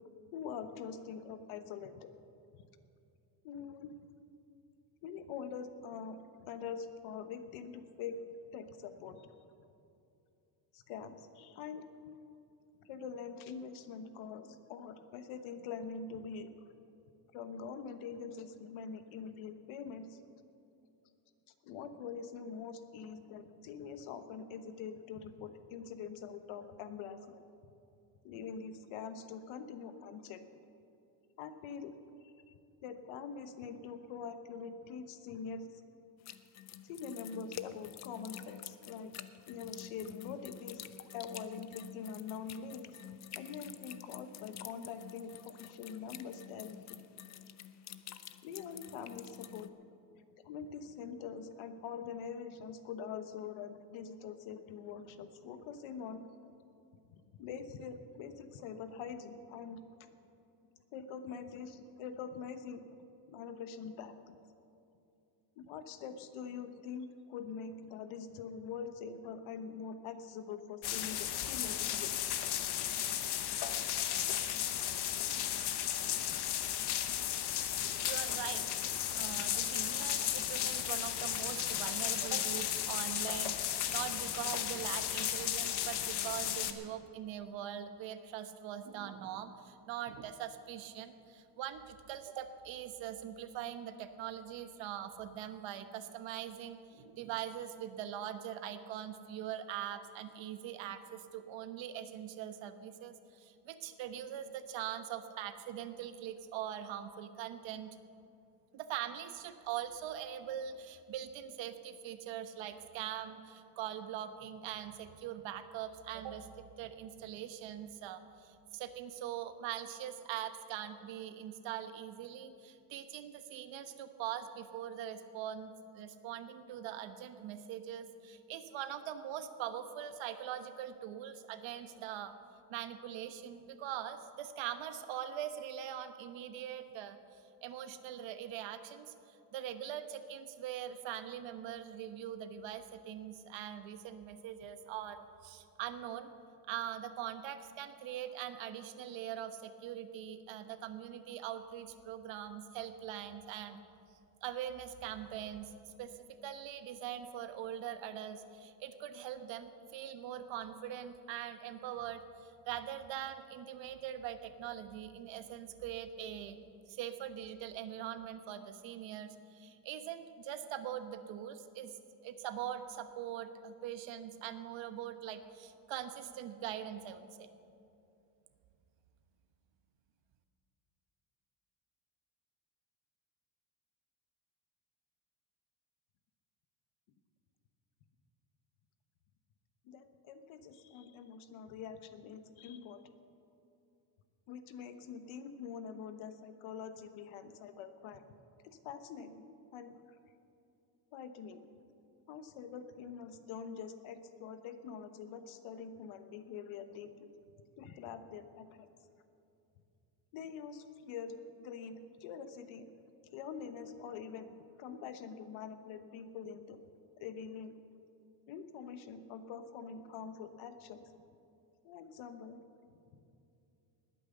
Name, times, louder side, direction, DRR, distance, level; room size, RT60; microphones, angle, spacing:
voice 1, 0.3-2.1 3.4-3.9 5.0-9.3 10.7-11.9 12.8-16.5 17.3-20.2 21.6-27.4 28.2-30.4 31.4-31.9 32.2-35.8 36.8-39.1 39.4-43.0 43.3-47.0 48.4-49.7 50.1-56.3 57.1-60.1 60.9-62.9 63.3-64.4 65.6-72.3 189.8-193.0 194.5-198.2 198.6-199.4 199.7-200.0 201.1-201.6 202.3-207.3 207.8-208.9 210.3-212.9 213.3-216.8 217.2-217.8 218.5-221.1 221.8-222.6, left 6 dB, 75° left, 10 dB, 1.2 m, -44 dB
sound 1, 36.2-49.7, left 11 dB, 35° left, 0.5 m, -49 dB
sound 2, 70.8-86.7, left 11 dB, 55° left, 1.0 m, -34 dB
voice 2, 77.7-78.8 79.1-108.0 108.7-116.5 116.8-132.3 132.7-137.2 137.6-146.3 146.7-153.8 154.4-156.1 156.4-172.0 172.2-177.5, right 10 dB, 65° right, 10 dB, 1.1 m, -42 dB
19.0 x 9.1 x 6.6 m, 2.7 s
cardioid pair, 150°, 48 cm